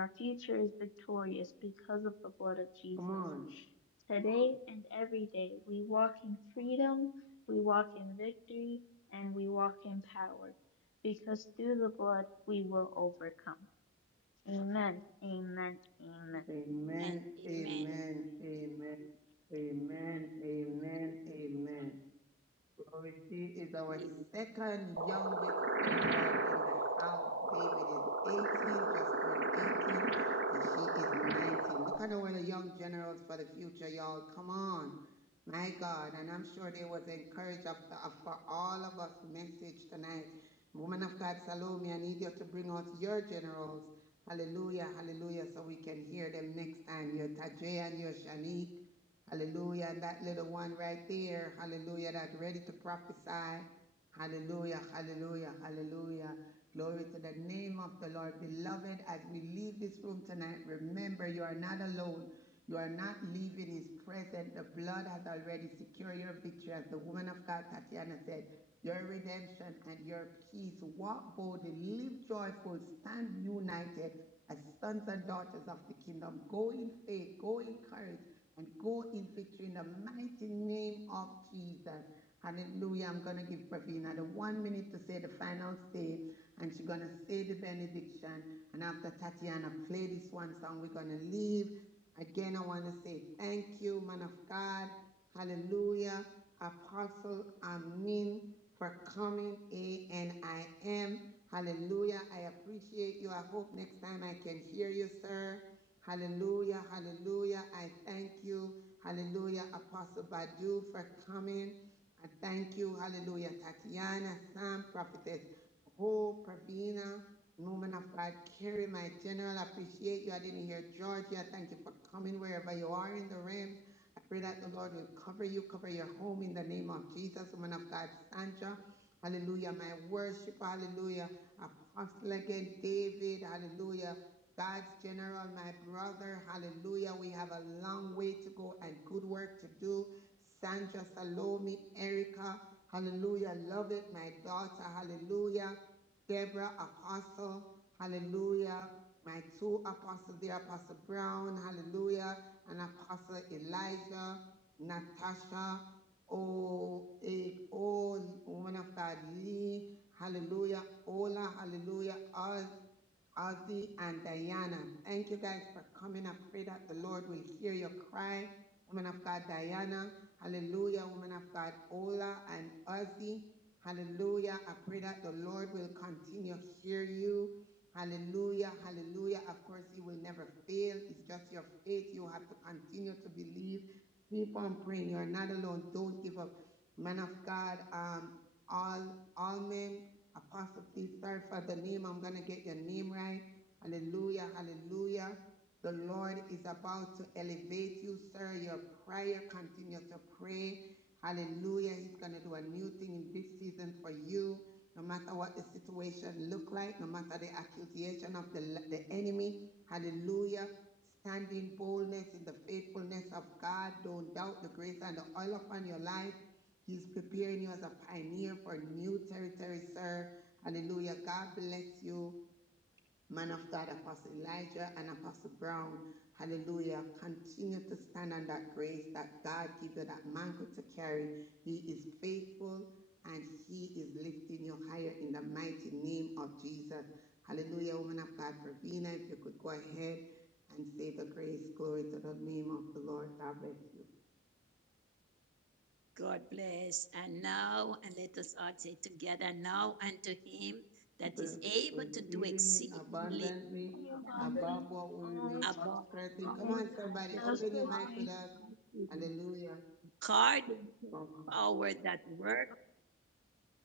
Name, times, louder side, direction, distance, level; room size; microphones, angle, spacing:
voice 1, 0.0-3.0 4.1-7.2 7.5-8.8 9.1-10.5 11.0-13.6 14.5-16.4 253.9-254.9 255.2-255.9 256.4-256.8 257.4-258.3, left 4 dB, 85° left, 0.7 m, -38 dB
voice 2, 3.0-3.5 16.5-19.0 19.5-22.0 22.9-24.0 24.3-25.5 25.8-34.9 35.5-43.8 44.3-48.7 49.3-53.7 54.1-68.5 68.8-74.1 74.5-78.2 78.6-91.8 92.2-94.9 95.3-96.3 96.6-98.4 98.8-101.2 101.5-105.6 106.0-108.7 109.0-111.7 112.2-115.6 116.0-117.2 117.6-121.8 122.1-134.2 134.6-140.3 140.6-142.6 142.9-145.8 146.3-147.6 148.0-148.9 149.2-152.4 152.7-154.4 154.8-155.8 156.3-159.8 160.1-162.7 163.3-168.5 168.9-170.1 170.4-173.4 173.8-177.5 177.9-184.0 184.3-186.5 187.0-188.3 188.7-190.0 190.5-193.4 193.8-195.4 195.8-204.6 205.0-209.5 209.9-210.7 211.2-216.4 216.9-222.3 223.3-232.9 233.2-240.4 240.7-244.1 251.4-251.6 251.9-253.9 254.4-255.7 256.1-258.5 259.1-259.8 261.1-261.5, right 2 dB, 15° right, 1.7 m, -43 dB
voice 3, 16.8-18.0 23.9-24.2 246.2-250.8 251.2-253.5 253.9-254.5 255.6-256.0 256.4-257.6 257.9-258.1 258.6-259.3 260.2-261.1 261.5-262.7, right 5 dB, 80° right, 0.8 m, -38 dB
sound 1, 25.0-32.0, right 2 dB, 60° right, 2.0 m, -34 dB
28.0 x 14.0 x 8.1 m
head